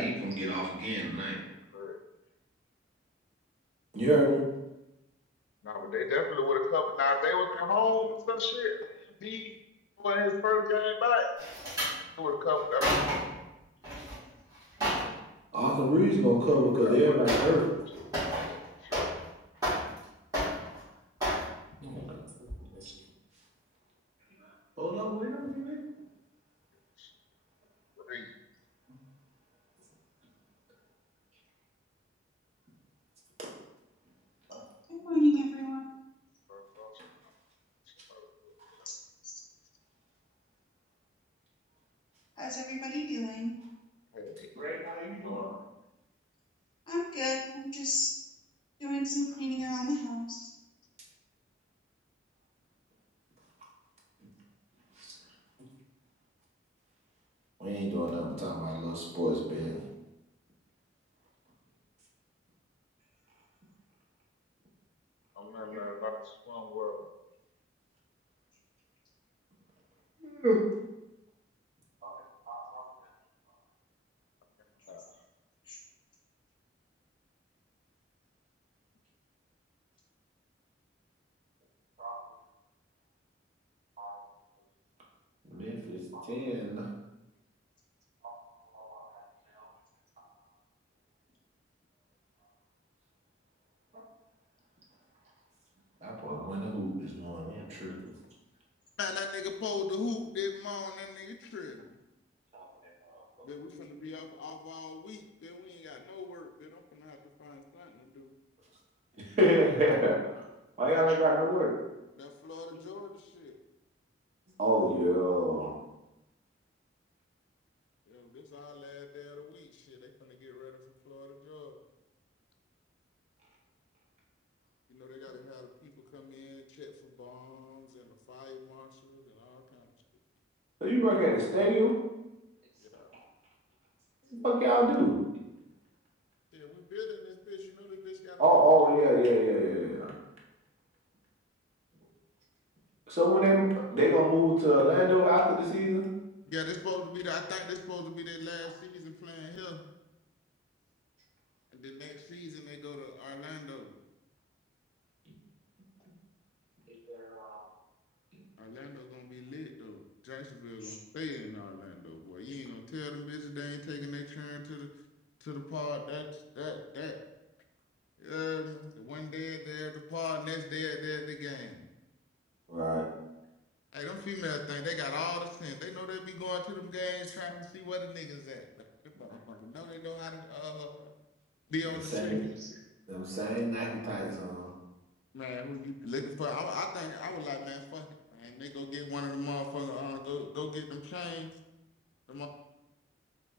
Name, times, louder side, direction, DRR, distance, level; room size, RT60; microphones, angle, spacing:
voice 1, 0.0-1.3 3.9-4.4 15.5-17.7 21.8-22.2 22.8-22.9 24.8-25.8 34.5-34.6 44.6-45.5 57.6-59.8 65.7-65.9 70.2-70.6 72.0-72.1 72.5-72.8 82.0-82.2 84.0-84.2 85.5-86.9 88.7-89.0 96.0-97.9 102.5-102.6 103.7-103.9 109.4-110.2 110.8-111.7 112.7-112.8 114.6-115.7 130.8-131.9 134.3-135.2 138.4-140.1 143.1-146.1 148.6-148.7 157.1-157.6 172.7-173.0 181.9-182.7 183.1-184.7, equal, 40° right, -4 dB, 0.7 m, -27 dB
voice 2, 5.6-8.8 9.2-9.5 10.0-11.3 12.2-13.3 16.8-17.2 17.5-17.6 18.4-18.6 18.8-19.1 27.0-27.1 28.1-28.3 36.5-36.9 38.1-38.2 44.1-44.5 45.2-45.6 65.4-67.0 74.9-75.0 99.0-101.8 103.4-108.3 110.9-111.5 112.2-113.1 113.3-113.6 118.1-120.0 120.3-120.7 121.1-121.7 124.9-125.7 126.1-126.9 127.2-128.0 128.3-129.6 136.5-138.4 146.5-149.8 151.7-153.9 158.6-160.0 160.3-164.9 165.5-166.2 166.6-167.2 168.2-171.8 173.9-178.6 179.2-181.0 181.7-182.4 185.3-188.1 188.4-191.5 192.3-192.5, left 4 dB, 70° left, 6 dB, 0.3 m, -36 dB
sound 1, 11.4-11.9 12.6-13.4 13.8-14.2 14.5-15.1 16.5-16.6 17.3-17.6 17.9-19.3 19.6-20.0 20.3-20.8 21.2-21.5 22.0-22.2 22.5-22.6, equal, 20° right, 1.3 m, -31 dB
voice 3, 34.9-35.8 39.2-39.3 42.4-43.5 46.9-48.1 48.8-50.5 75.7-75.8 160.8-161.0, left 1 dB, 25° left, -2 dB, 0.6 m, -32 dB
3.3 x 2.9 x 2.3 m, 0.93 s
head